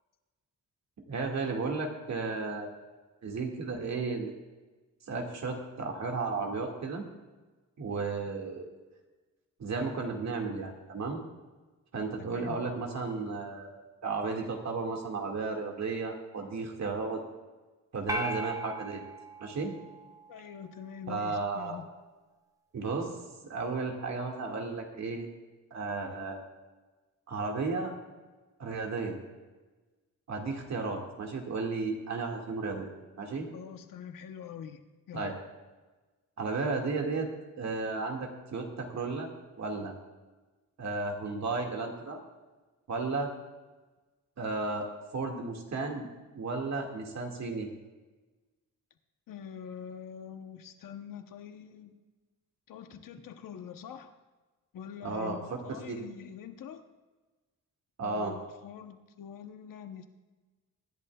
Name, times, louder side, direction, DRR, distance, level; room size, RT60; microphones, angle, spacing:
voice 1, 1.1-2.8 3.2-4.3 5.1-7.1 7.8-8.7 9.6-11.2 11.9-17.2 17.9-19.0 19.4-19.7 21.1-21.8 22.7-23.1 23.4-25.3 25.7-26.4 27.3-27.9 28.6-29.2 30.3-32.9 33.2-33.5 35.1-35.3 36.4-37.3 37.6-39.3 39.6-39.9 40.8-42.2 42.9-43.3 44.4-44.9 45.1-46.1 46.4-47.7 55.0-55.4 55.7-56.0 58.0-58.3, right 3 dB, 55° right, 1 dB, 2.1 m, -34 dB
voice 2, 12.2-12.7 20.3-21.8 33.5-34.8 35.1-35.3 49.3-52.0 52.7-54.1 54.7-56.8 58.0-60.1, left 8 dB, 85° left, 7 dB, 1.0 m, -44 dB
sound 1, 18.1-20.6, right 1 dB, 10° right, 0.8 m, -38 dB
23.5 x 11.0 x 2.3 m, 1.2 s
cardioid pair, 110°, 32 cm